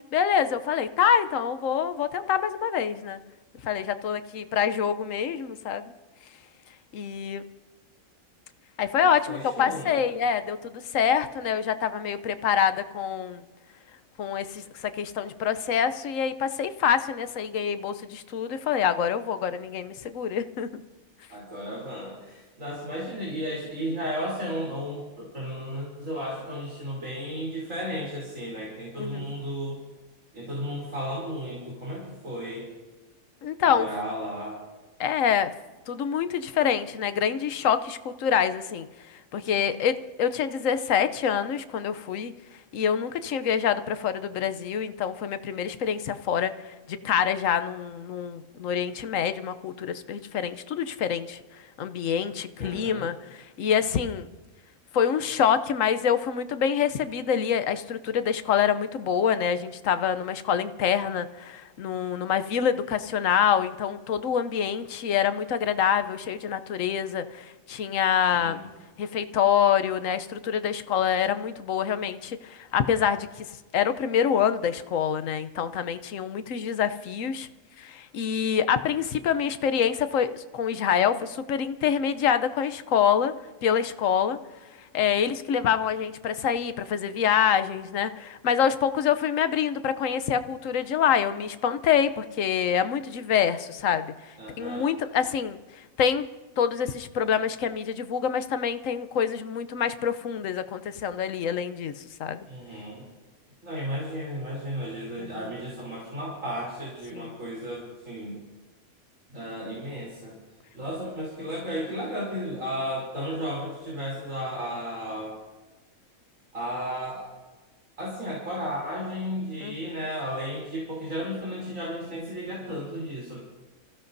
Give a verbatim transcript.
Beleza, eu falei, tá, então eu vou, vou tentar mais uma vez, né? Eu falei, já tô aqui pra jogo mesmo, sabe? E aí foi ótimo que eu passei, é, deu tudo certo, né? Eu já estava meio preparada com, com esse, essa questão de processo, e aí passei fácil nessa aí, ganhei bolsa de estudo e falei, agora eu vou, agora ninguém me segura. Agora vamos. Nossa, imagina, e Israel, assim, é um, é um, pelo menos eu acho que é um destino bem diferente, assim, né? Que nem todo uhum. mundo, nem todo mundo fala muito. Como é que foi então, morar lá? É, tudo muito diferente, né? Grandes choques culturais, assim. Porque eu, eu tinha dezessete anos quando eu fui, e eu nunca tinha viajado para fora do Brasil, então foi minha primeira experiência fora, de cara já num, num, no Oriente Médio, uma cultura super diferente, tudo diferente. Ambiente, clima, e assim, foi um choque, mas eu fui muito bem recebida ali, a estrutura da escola era muito boa, né, a gente estava numa escola interna, num, numa vila educacional, então todo o ambiente era muito agradável, cheio de natureza, tinha refeitório, né, a estrutura da escola era muito boa, realmente, apesar de que era o primeiro ano da escola, né, então também tinham muitos desafios. E, a princípio, a minha experiência foi, com Israel foi super intermediada com a escola, pela escola. É, eles que levavam a gente para sair, para fazer viagens, né? Mas, aos poucos, eu fui me abrindo para conhecer a cultura de lá. Eu me espantei, porque é muito diverso, sabe? Tem muito, assim, tem todos esses problemas que a mídia divulga, mas também tem coisas muito mais profundas acontecendo ali, além disso, sabe? Uhum. Não, imagina, imagina. Às vezes a mídia só mostra uma parte de Sim. uma coisa, assim, da, imensa. Nossa, mas que legal, que legal que ah, tão jovem que tivesse a, a, a, assim, a coragem de ir, né, além de, porque geralmente quando a gente é jovem a gente nem se liga tanto disso.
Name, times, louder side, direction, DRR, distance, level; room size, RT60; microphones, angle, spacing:
voice 1, 0.1-3.2 3.6-5.8 6.9-7.4 8.8-13.4 14.2-20.8 29.0-29.3 33.4-33.9 35.0-35.5 35.9-38.9 39.3-42.3 42.7-51.4 51.8-54.3 54.9-68.6 69.0-73.5 73.7-77.5 77.8-83.3 83.6-84.4 84.9-96.2 96.6-102.5 105.2-105.3 107.1-107.4 119.6-119.9, left 8 dB, 65° left, 12 dB, 1.1 m, -26 dB
voice 2, 9.0-10.0 21.3-29.8 30.3-32.7 33.6-34.6 52.6-53.1 68.3-68.7 94.4-94.9 102.5-103.0 103.6-108.4 109.3-110.4 110.7-115.4 116.5-117.3 118.0-123.4, equal, 60° right, -5 dB, 3.7 m, -34 dB
27.5 x 15.5 x 2.7 m, 1.2 s
omnidirectional pair, 1.5 m